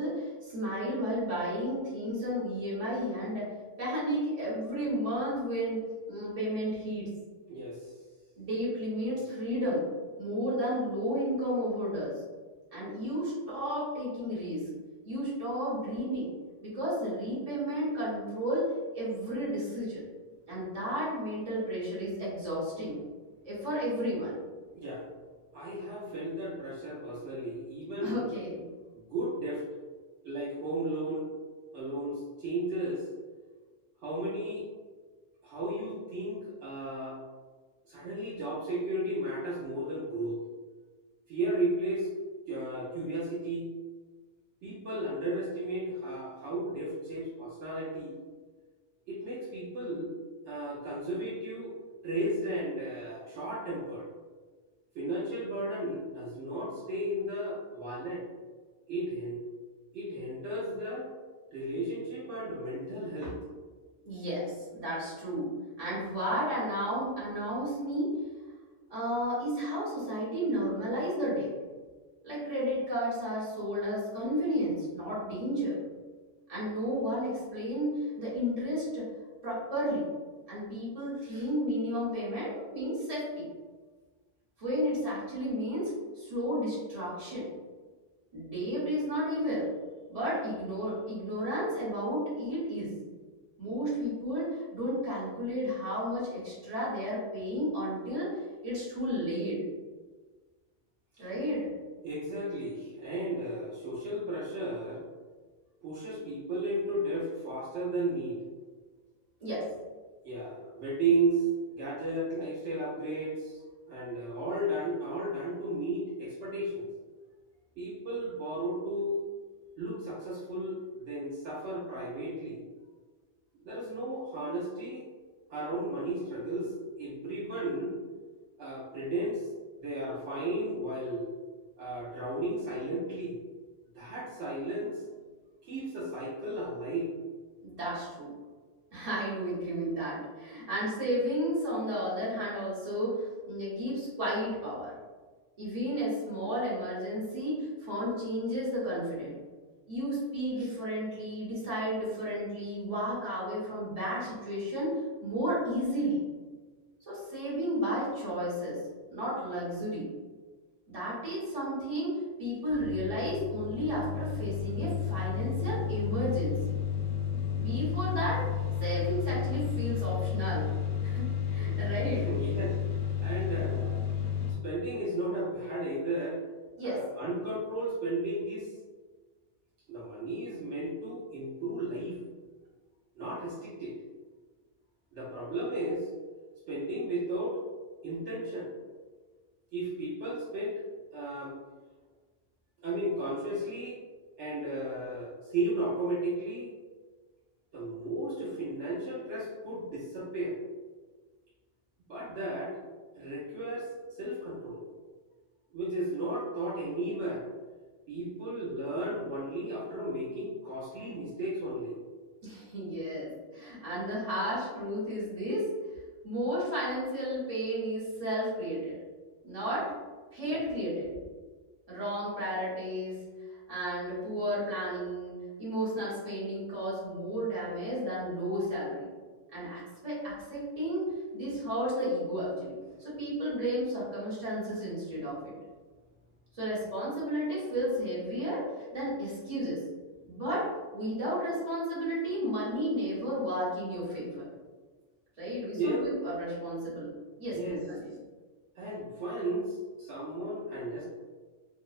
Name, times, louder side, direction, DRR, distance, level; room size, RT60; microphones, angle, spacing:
voice 1, 0.0-3.5 3.8-5.8 6.1-7.1 8.4-9.8 10.2-12.2 12.7-14.6 15.0-16.3 16.6-18.7 18.9-20.0 20.5-23.0 23.4-24.3 28.0-28.6 64.0-65.5 65.8-68.1 68.9-71.5 72.2-75.8 76.5-79.1 79.4-80.1 80.5-83.5 84.6-87.5 88.3-89.7 90.1-92.9 93.6-99.6 101.2-101.7 109.4-109.7 137.6-138.3 138.9-144.9 145.6-149.4 149.9-156.2 157.1-158.8 159.1-160.0 160.9-166.6 167.5-168.5 168.8-170.7 171.0-172.2 176.8-177.0 212.4-215.7 216.2-219.0 219.4-219.9 220.3-221.1 221.9-223.2 223.5-229.1 229.5-235.5 236.5-239.8 240.3-244.5 245.4-247.1 247.4-248.2, equal, 35° right, -9 dB, 1.0 m, -33 dB
voice 2, 7.5-7.9 24.7-25.0 25.5-28.3 28.9-29.6 30.2-31.3 31.7-33.1 34.0-34.7 35.4-37.2 37.8-40.4 41.3-42.1 42.5-43.7 44.6-48.2 49.1-50.1 50.5-51.7 52.0-54.1 54.9-58.2 58.9-59.4 59.9-61.1 61.5-63.3 81.2-81.4 101.2-101.3 102.0-105.1 105.8-108.4 110.2-113.6 113.9-116.9 117.8-119.2 119.8-122.6 123.6-125.1 125.5-128.0 128.6-129.5 129.8-131.3 131.8-133.4 133.9-135.1 135.6-137.1 150.6-150.7 172.1-172.7 173.2-174.0 174.6-176.4 176.8-178.7 179.9-182.2 183.1-183.9 185.1-186.1 186.7-187.6 188.0-188.7 189.7-190.8 191.1-191.5 192.8-194.0 194.4-196.7 197.7-200.6 202.1-202.8 203.1-203.9 204.2-204.8 205.7-207.4 208.1-212.0 220.4-220.6 221.1-221.2 245.8-246.0 247.5-247.8 248.8-251.1, right 1 dB, 75° right, -7 dB, 0.9 m, -34 dB
sound 1, 162.7-174.5, left 9 dB, 70° left, 0.8 m, -32 dB
2.7 x 2.0 x 2.4 m, 1.3 s
omnidirectional pair, 1.2 m